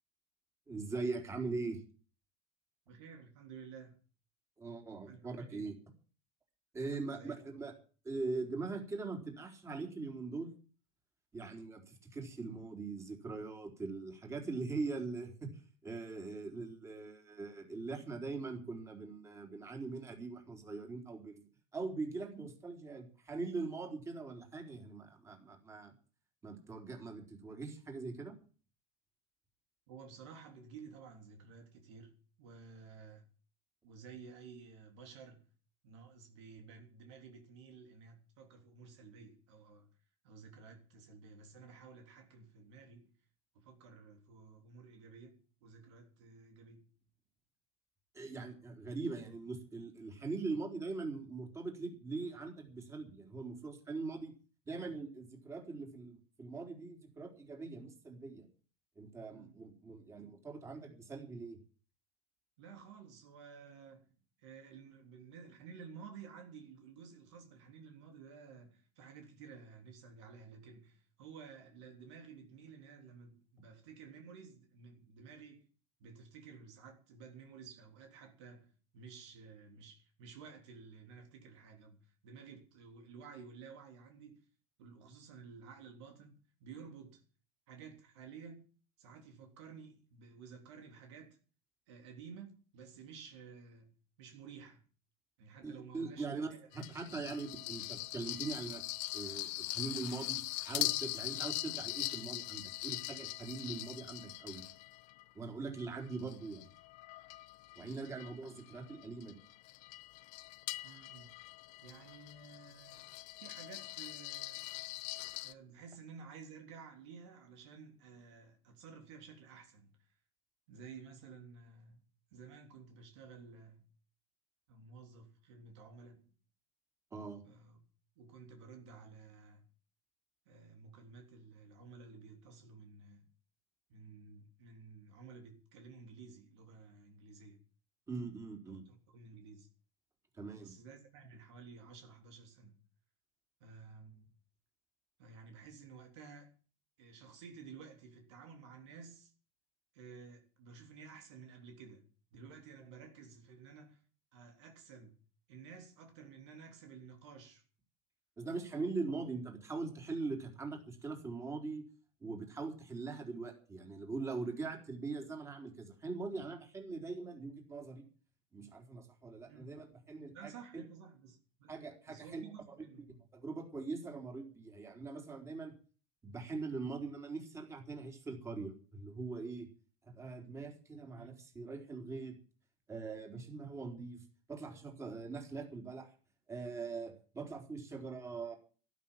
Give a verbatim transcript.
ازيك عامل ايه؟ بخير الحمد لله. اه انت اخبارك عامل ايه؟ إيه ما زي ما الفل. ما إيه دماغك كده ما بتبقاش عليك اليومين دول؟ يعني ما بتفتكرش الماضي، الذكريات، الحاجات اللي هي اللي, اللي احنا دايما كنا بن بنعاني منها دي واحنا صغيرين، او بي او بيجي لك نوستالجيا، حنين للماضي كده ولا حاجه؟ يعني ما ما ما ما ما بتواجه ما بتتواجهش حاجه زي كده؟ هو بصراحة بتجيلي طبعا ذكريات كتير و... وزي أي بشر ناقص بي... ب- دماغي بتميل إنها تفكر في أمور سلبية أو أو ذكريات سلبية، بس أنا بحاول أتحكم في دماغي وأفكر في أمور إيجابية وذكريات إيجابية. يعني غريبه، يعني النس- ال- الحنين للماضي دايما مرتبط ليه ليه عندك بسلبي؟ يعني هو المفروض الحنين للماضي دايما ال- الذكريات اللي في ال- في الماضي دي ذكريات ايجابيه مش سلبيه. انت م- م- يعني مرتبط عندك بسلبي ليه؟ لا خالص، هو آه، الم- بالن- الحنين للماضي عندي الجزء الخاص بالحنين للماضي ده في حاجات كتيرة نفسي ارجع لها، لكن هو ل- دماغي بتميل ان هي لما بفتكر ميموريز دماغي بتفتكر ساعات باد ميموريز في اوقات حتى مش آه، مش مش وقت ال- ان انا افتكر حاجة. دماغي بت... الوعي واللاوعي عندي وخصوصا العقل الباطن بيربط حاجات حالية، ساعات يفكرني ب... ويذكرني بحاجات آه، قديمة بس مش مش مريحة، يعني حتى لو ما قلناش يعني بس حتى حتى يعني انت كلمتني عن نفسك، آه، الحنين للماضي، عاوز ترجع، يعني انت عاوز ترجع لايه في الماضي عندك؟ ايه الحاجه الحنين للماضي عندك قوي؟ وانا اقول لك اللي عندي برضو يعني، وبعدين نرجع لموضوع الذكريات الاليمه دي. م- يعني آه، في حاجات آه، آه، بحس ان انا عايز ارجع ليها علشان آه، اتصرف فيها بشكل احسن. زي مثلا آه، زمان كنت بشتغل آه، موظف خدمة عملاء، ف- اه. وكنت برد على آه، مكالمات العملاء اللي بيتصلوا من من من عملاء بيتكلموا انجليزي، لغة انجليزية، امم لغتهم كلهم انجليزي. تمام. بس ده زمان من حوالي عشر حداشر سنة. ف- يعني بحس ان وقتها آه، شخصيتي دلوقتي في التعامل مع الناس آه، بشوف ان هي احسن من قبل كده. دلوقتي انا بركز في ان انا آه، اكسب الناس اكتر من ان انا اكسب النقاش. بس ده مش حنين للماضي، انت بتحاول تحل اللي كانت عندك مشكله في الماضي وبتحاول تحلها دلوقتي. يعني انا بقول لو رجعت بيا الزمن هعمل كذا. حنين الماضي يعني انا بحن دايما، دي وجهه نظري، مش عارف انا صح ولا لا، انا مم. دايما بحن لا لحاجه صح، انت حلوه، صح، بس حاجه حاجه بس هو حلوه في انا جزء مريت منه. بيها، تجربه كويسه انا مريت بيها. يعني انا مثلا دايما بحن للماضي ان انا نفسي ارجع تاني اعيش في القريه، اللي هو ايه، ابقى دماغ كده مع نفسي رايح الغيط، آه بشم هوا نظيف، بطلع شق... نخل اكل بلح، آه بطلع فوق الشجره،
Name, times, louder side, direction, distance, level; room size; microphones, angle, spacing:
voice 1, 0.7-1.8 4.6-5.7 6.7-7.7 8.0-10.5 11.3-15.5 15.8-21.4 21.7-25.9 26.4-28.4 48.1-54.3 54.7-58.5 59.0-61.6 95.6-98.8 99.1-104.6 105.3-106.6 107.8-109.4 127.1-127.4 138.1-138.8 140.3-140.7 158.4-161.8 162.2-168.1 168.5-170.8 171.7-172.8 173.3-175.7 176.2-179.7 180.1-182.4 182.9-184.2 184.5-186.1 186.5-188.5, right 3 dB, 20° right, 4.0 m, -42 dB
voice 2, 2.9-4.0 5.0-5.8 7.1-7.3 29.9-33.3 33.8-35.5 35.8-39.9 40.2-43.1 43.5-46.9 59.3-59.5 62.6-75.7 76.0-84.4 84.8-87.2 87.7-88.6 89.0-91.4 91.9-94.8 95.4-96.8 97.1-97.5 110.8-111.4 111.8-113.1 113.4-114.8 115.4-119.9 120.7-122.0 122.3-123.9 124.7-126.3 127.4-127.8 128.2-129.7 130.4-133.3 133.9-137.6 138.7-139.7 140.5-142.8 143.6-144.3 145.2-146.5 147.0-149.3 149.9-154.0 154.3-155.2 155.5-157.6 169.5-169.7 170.3-171.7 172.1-173.2 181.1-181.4, right 5 dB, 80° right, 3.4 m, -53 dB
sound 1, 96.7-105.2 105.8-115.5, left 18 dB, 60° left, 0.9 m, -42 dB
12.5 x 12.0 x 7.6 m
supercardioid pair, 125°, 14 cm